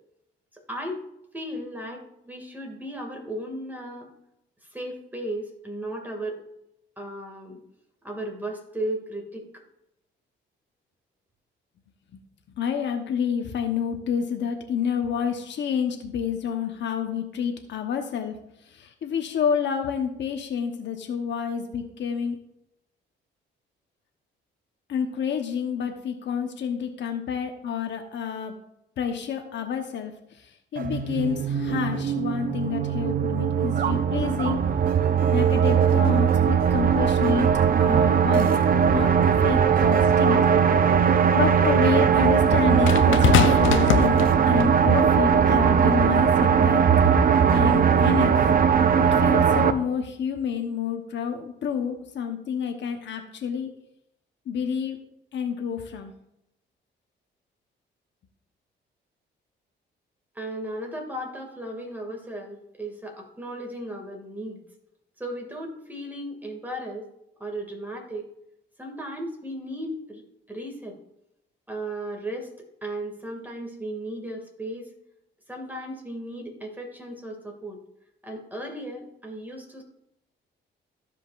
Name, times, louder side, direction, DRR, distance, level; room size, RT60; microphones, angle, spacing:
voice 1, 0.5-1.0 1.3-4.1 4.7-6.4 7.0-7.6 8.0-9.4 60.4-64.6 65.2-67.1 67.4-68.3 68.8-70.2 70.5-71.0 71.7-74.9 75.5-77.8 78.2-79.8, right 1 dB, 10° right, 2 dB, 2.2 m, -35 dB
voice 2, 12.6-18.3 18.7-22.4 24.9-28.5 29.0-34.6 35.3-37.5 37.8-39.2 39.4-40.6 41.3-46.8 47.5-48.5 49.0-53.7 54.5-55.0 55.3-56.1, left 7 dB, 65° left, 5 dB, 1.1 m, -29 dB
sound 1, 30.8-49.7, right 7 dB, 45° right, 0.6 m, -20 dB
sound 2, 40.0-40.1 42.9-44.8 45.7-45.9, left 9 dB, 85° left, 0.6 m, -23 dB
15.0 x 5.2 x 2.5 m, 0.82 s
cardioid pair, 90°, 20 cm